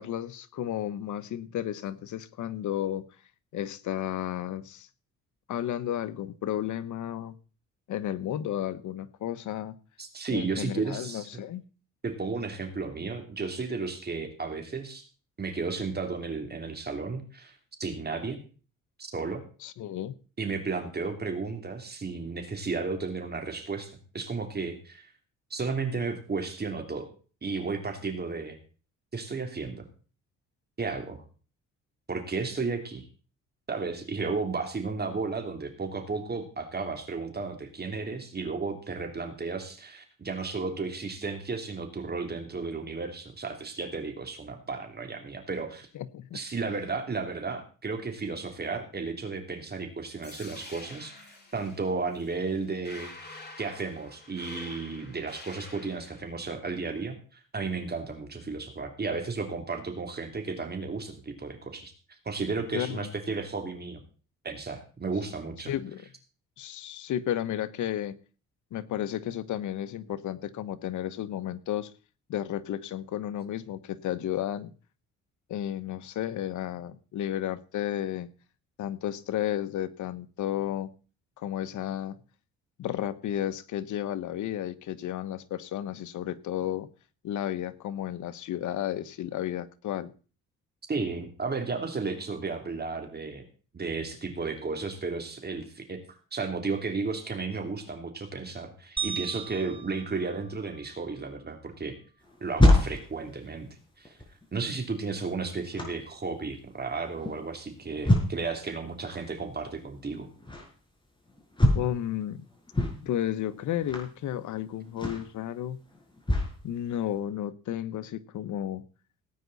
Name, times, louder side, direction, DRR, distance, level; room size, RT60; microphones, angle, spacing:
voice 1, 0.0-3.0 3.5-4.9 5.5-7.3 7.9-9.8 10.3-11.6 19.6-20.2 45.9-46.4 62.7-63.0 65.7-66.0 66.6-68.2 68.7-71.9 72.3-74.7 75.5-78.3 78.8-80.9 81.4-82.2 82.8-86.9 87.2-90.1 111.7-112.4 113.0-115.8 116.6-118.8, left 11 dB, 75° left, 13 dB, 1.2 m, -33 dB
voice 2, 10.0-11.4 12.0-15.0 15.4-18.4 19.0-19.4 20.4-23.9 24.1-25.1 25.5-27.1 27.4-28.6 29.1-29.9 30.8-31.2 32.1-33.1 33.7-45.9 46.3-51.1 51.5-53.1 53.6-61.9 62.2-64.0 64.4-65.7 90.9-93.5 93.7-96.0 96.3-102.0 102.4-103.7 104.0-104.2 104.5-110.3, right 4 dB, 30° right, 5 dB, 3.1 m, -33 dB
sound 1, 50.2-56.2, left 2 dB, 35° left, 5.9 m, -47 dB
sound 2, 99.0-101.3, right 7 dB, 15° right, 1.6 m, -38 dB
sound 3, 102.2-116.6 117.1-117.2, left 1 dB, 15° left, 6.1 m, -28 dB
18.0 x 9.4 x 4.1 m, 0.37 s
cardioid pair, 90°, 30 cm